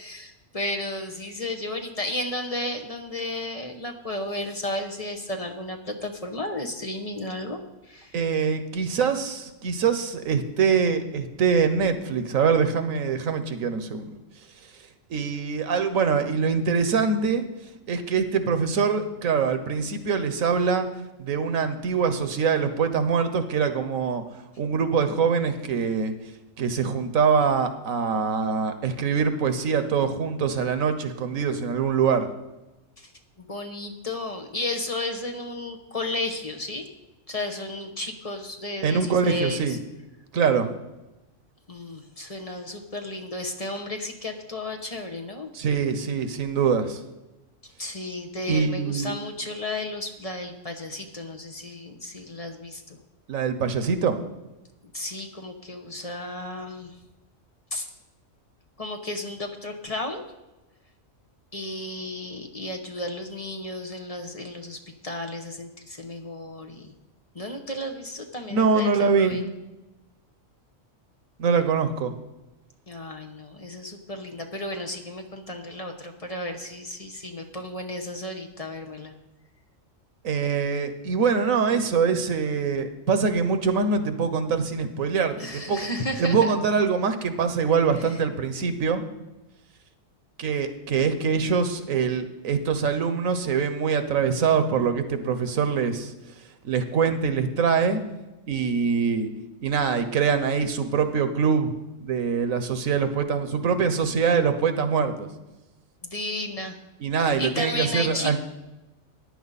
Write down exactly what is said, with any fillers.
Pero sí se oye bonita. ¿Y en dónde, dónde la puedo ver? ¿Sabes si está en alguna plataforma de streaming o algo? Eh, quizás, quizás esté, esté en Netflix. A ver, déjame, déjame chequear un segundo. Y algo, bueno, y lo interesante es que este profesor, claro, al principio les habla de una antigua sociedad de los poetas muertos, que era como un grupo de jóvenes que, que se juntaba a escribir poesía todos juntos a la noche, escondidos en algún lugar. Bonito. Y eso es en un colegio, ¿sí? O sea, son chicos de En un colegio, dieciséis. Sí, claro. Mm, suena súper lindo. Este hombre sí que actuaba chévere, ¿no? Sí, sí, sin dudas. Sí, de él me gusta Y mucho la de los, la del payasito, no sé si, si la has visto. la del payasito. Sí, como que usa, como que es un doctor clown y, y ayuda a los niños en las, en los hospitales a sentirse mejor y... ¿No, no te la has visto? También es No, de no la Seth vi, Rogen. no la conozco. Ay, no, esa es súper linda, pero bueno, sígueme contando la otra para ver si, si, si me pongo en esas ahorita a vérmela. Eh, y bueno, no, eso es. Eh, pasa que mucho más no te puedo contar sin spoilearte. Te puedo, te puedo contar algo más que pasa igual bastante al principio, que, que es que ellos, el- estos alumnos, se ven muy atravesados por lo que este profesor les, les cuenta y les trae, y, y nada, y crean ahí su propio club de la sociedad de los poetas, su propia sociedad de los poetas muertos. Divina. Y nada, y lo Y tienen que también hacer. hay chi-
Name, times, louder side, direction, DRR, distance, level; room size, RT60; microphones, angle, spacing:
voice 1, 0.0-8.2 33.0-33.1 33.4-36.8 37.3-39.8 41.7-45.5 47.6-53.0 54.9-57.0 57.7-57.9 58.8-60.2 61.5-66.9 67.3-69.4 72.9-79.1 85.4-86.5 88.1-88.2 106.0-106.8 107.4-108.4, left 1 dB, 30° left, 3 dB, 1.0 m, -33 dB
voice 2, 8.1-14.1 15.1-17.4 17.9-20.9 21.2-24.2 24.6-26.1 26.6-32.3 38.8-39.8 40.3-40.7 45.5-47.0 48.5-49.1 53.3-54.2 68.5-69.4 71.4-72.1 80.2-85.9 86.2-89.0 90.4-96.1 96.6-98.0 98.5-99.3 99.6-101.7 102.0-105.3 107.0-108.4, right 6 dB, 90° right, 9 dB, 1.4 m, -24 dB
14.5 x 10.0 x 4.2 m, 1.0 s
omnidirectional pair, 1.4 m